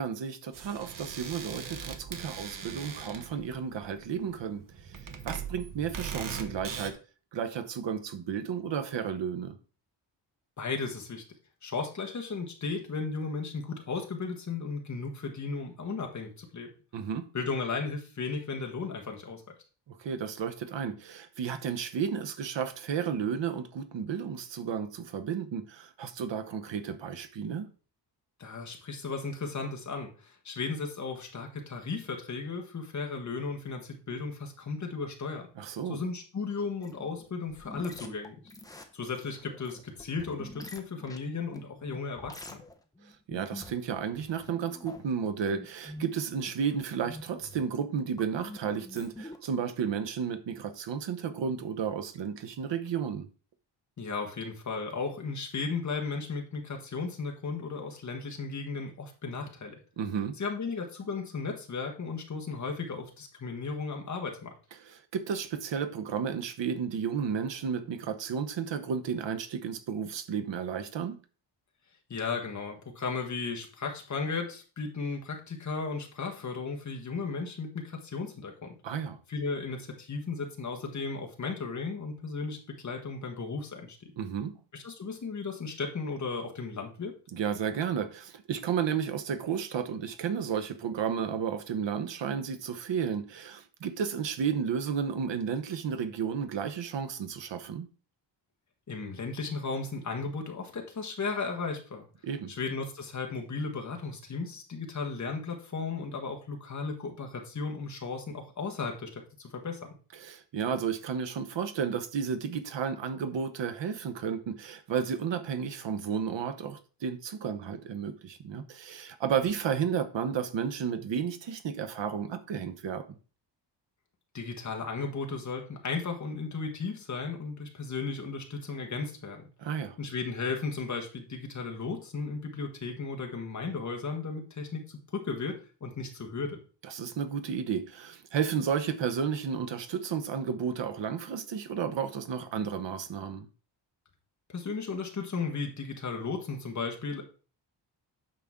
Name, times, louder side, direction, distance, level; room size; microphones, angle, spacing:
voice 1, 0.0-4.6 4.9-5.0 5.2-7.0 7.3-9.6 16.9-17.3 19.9-27.7 35.6-36.0 43.3-53.3 60.0-60.4 64.8-71.2 78.8-79.2 84.2-84.6 87.3-97.9 102.2-102.5 110.2-123.0 129.6-130.0 136.8-143.5, right 7 dB, 70° right, 1.0 m, -32 dB
sound 1, 0.5-6.9, right 7 dB, 45° right, 0.9 m, -41 dB
voice 2, 10.6-11.2 11.6-16.7 17.3-19.4 28.4-35.5 35.9-38.3 38.9-42.6 54.0-59.8 60.4-64.5 72.1-78.8 79.3-84.1 84.7-87.2 98.9-102.1 102.5-109.9 124.3-129.5 130.0-136.6 144.5-147.2, left 4 dB, 40° left, 1.5 m, -35 dB
sound 2, 36.8-49.4, left 1 dB, 10° left, 0.8 m, -47 dB
9.1 x 5.9 x 3.7 m
wide cardioid pair, 175°, 45 cm